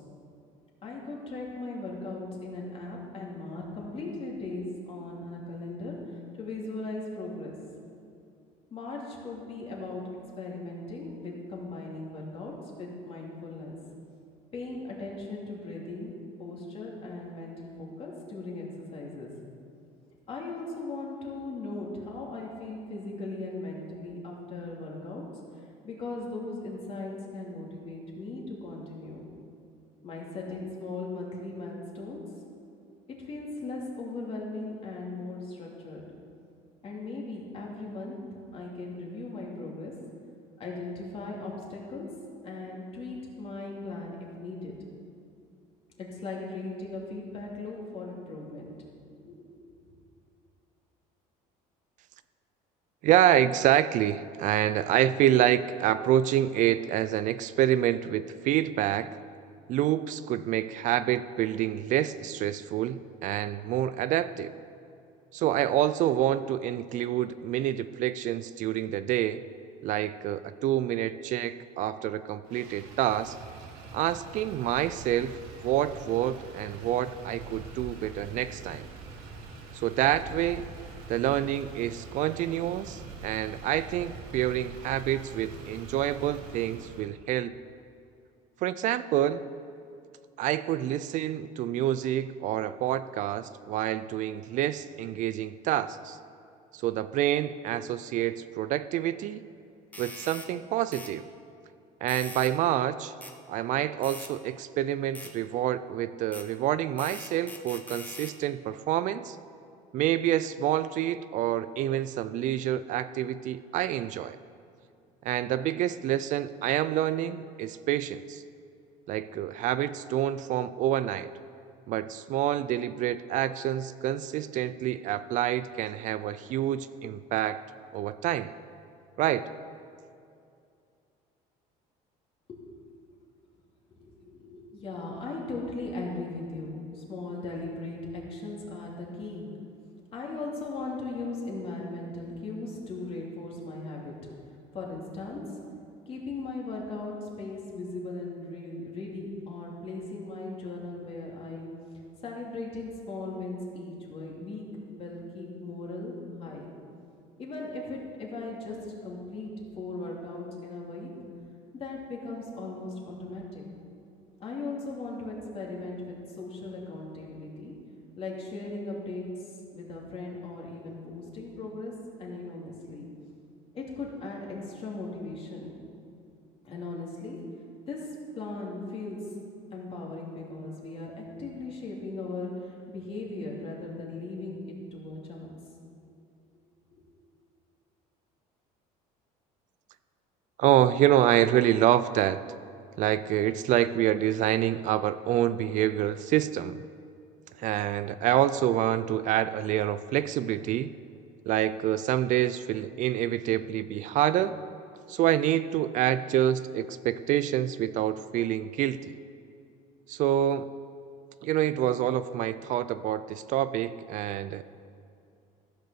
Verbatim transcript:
I could track my workouts in an app and mark completed days on a calendar to visualize progress. March could be about experimenting with combining workouts with mindfulness, paying attention to breathing, posture, and mental focus during exercises. I also want to note how I feel physically and mentally after workouts because those insights can motivate me to continue. My setting small monthly milestones, it feels less overwhelming and more structured. And maybe every month I can review my progress, identify obstacles, and tweak my plan if needed. It's like creating a feedback loop for improvement. Yeah, exactly. And I feel like approaching it as an experiment with feedback loops could make habit building less stressful and more adaptive. So, I also want to include mini reflections during the day, like uh, a two minute check after a completed task, asking myself what worked and what I could do better next time. So that way, the learning is continuous, and I think pairing habits with enjoyable things will help. For example, I could listen to music or a podcast while doing less engaging tasks. So the brain associates productivity with something positive. And by March, I might also experiment reward with uh, rewarding myself for consistent performance, maybe a small treat or even some leisure activity I enjoy. And the biggest lesson I am learning is patience. Like uh, habits don't form overnight, but small deliberate actions consistently applied can have a huge impact over time. Right? Yeah, I totally agree with you. Small, deliberate actions are the key. I also want to use environmental cues to reinforce my habit. For instance, keeping my workout space visible and re- ready, or placing my journal where I celebrating small wins each wi- week will keep morale high. Even if it if I just complete four workouts in a week, that becomes almost automatic. I also want to experiment with social accountability, like sharing updates with a friend or even posting progress anonymously. It could add extra motivation. And honestly, this plan feels empowering because we are actively shaping our behavior rather than leaving it to a chance. Oh, you know, I really love that. Like, uh, it's like we are designing our own behavioral system. And I also want to add a layer of flexibility. Like, uh, some days will inevitably be harder. So I need to adjust expectations without feeling guilty. So, you know, it was all of my thought about this topic. And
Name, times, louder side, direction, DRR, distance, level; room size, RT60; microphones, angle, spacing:
voice 1, 0.8-7.5 8.7-10.1 10.4-13.8 14.5-16.1 16.4-19.3 20.3-25.3 25.6-29.2 30.0-32.3 33.1-36.0 36.8-38.2 38.5-40.0 40.6-42.1 42.4-44.7 46.0-48.7 49.1-49.4 49.8-50.0 132.5-132.6 133.9-139.5 140.1-144.2 144.7-145.6 146.1-151.7 152.2-156.7 157.4-161.1 161.7-163.6 164.4-167.7 168.2-173.1 173.7-175.7 176.6-177.4 177.9-179.3 179.7-185.6 186.0-186.1 186.9-187.1, left 2 dB, 40° left, -2 dB, 2.7 m, -38 dB
voice 2, 53.0-59.1 59.7-64.5 65.3-69.4 69.8-73.4 73.9-78.8 79.7-80.7 81.1-87.5 88.6-89.4 90.4-96.2 96.7-99.4 100.0-101.3 102.0-103.1 103.5-109.4 109.9-114.4 115.2-118.4 119.1-121.3 121.9-127.6 127.9-128.5 129.2-129.5 190.6-192.4 193.0-196.8 197.6-201.0 201.5-204.5 205.1-209.1 210.1-210.7 211.4-214.6, right 12 dB, 55° right, 14 dB, 0.4 m, -27 dB
Motor vehicle (road), 72.4-87.1, right 3 dB, 80° right, 2.0 m, -44 dB
sound 1, 99.9-100.5 100.9-101.1 102.1-102.5 103.2-103.4 104.0-104.3 105.2-105.3 106.3-106.5 107.0-108.4, left 2 dB, 10° left, 0.9 m, -42 dB
15.0 x 6.6 x 7.0 m, 2.5 s
cardioid pair, 135°, 16 cm